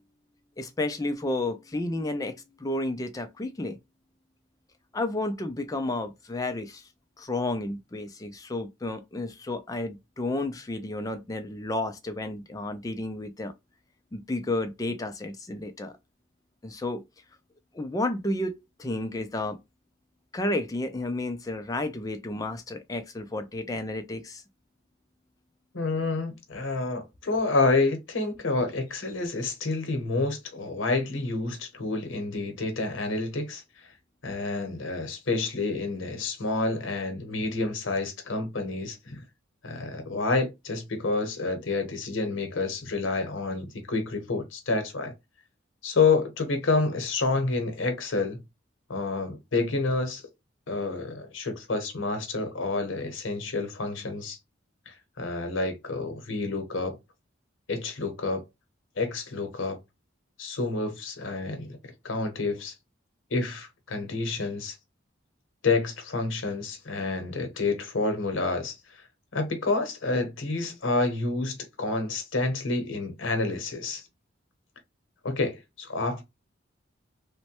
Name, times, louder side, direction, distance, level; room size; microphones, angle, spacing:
voice 1, 0.6-3.8 4.9-6.9 7.2-13.5 14.1-15.9 16.6-17.0 17.7-18.5 18.8-19.6 20.3-24.4, left 2 dB, 15° left, 0.3 m, -31 dB
voice 2, 25.7-33.9 34.2-39.2 39.6-45.1 45.8-48.4 48.9-50.2 50.7-54.4 54.9-57.0 57.7-58.4 59.0-59.8 60.4-62.7 63.3-64.8 65.6-69.0 69.3-74.0 75.2-76.2, left 3 dB, 80° left, 0.8 m, -29 dB
3.0 x 2.1 x 2.8 m
head